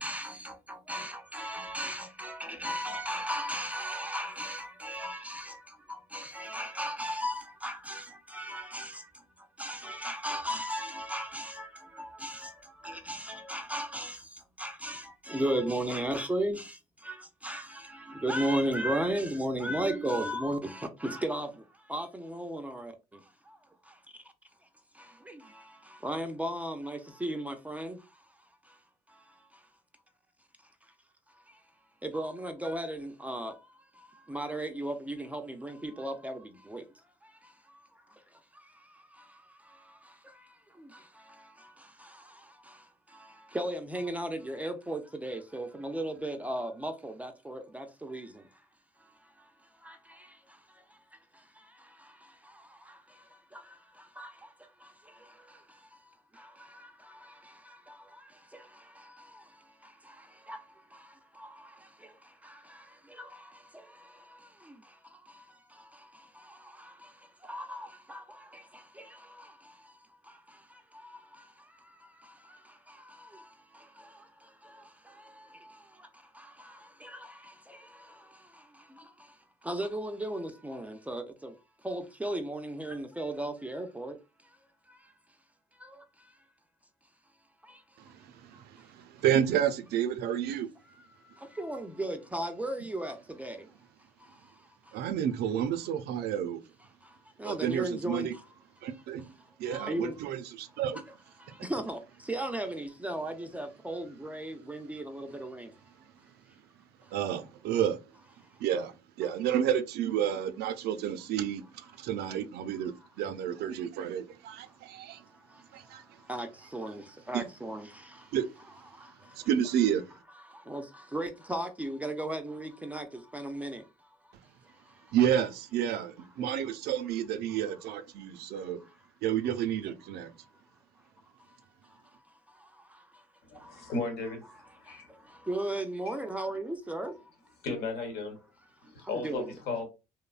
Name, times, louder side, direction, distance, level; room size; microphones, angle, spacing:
voice 1, 0.0-5.6 6.1-8.0 8.3-9.0 9.6-11.7 12.0-12.5 12.8-14.2 14.6-16.7 17.1-17.2 17.4-21.5 21.9-22.9 26.0-28.0 32.0-33.5 34.3-36.4 36.7-36.8 43.5-48.3 49.9-50.0 54.2-54.3 60.5-60.6 63.2-63.3 67.5-68.2 77.0-77.2 79.7-81.5 81.8-84.1 91.6-93.6 97.4-98.3 99.7-100.1 101.7-102.0 102.3-105.7 116.3-116.5 116.7-117.0 117.3-117.9 120.7-120.8 121.1-123.1 123.3-123.8 135.5-137.1 139.1-139.5, right 1 dB, 10° right, 0.4 m, -34 dB
voice 2, 88.0-90.7 94.9-96.6 97.4-98.3 98.8-99.3 99.6-101.0 107.1-108.0 108.6-108.9 109.2-115.2 115.7-116.0 117.3-117.5 118.3-118.5 119.4-120.1 125.1-128.8 129.2-130.3, right 9 dB, 75° right, 0.4 m, -30 dB
voice 3, 133.5-134.4 134.8-135.1 137.6-138.3 138.8-139.8, left 3 dB, 70° left, 1.2 m, -35 dB
3.0 x 2.1 x 2.3 m
cardioid pair, 110°, 17 cm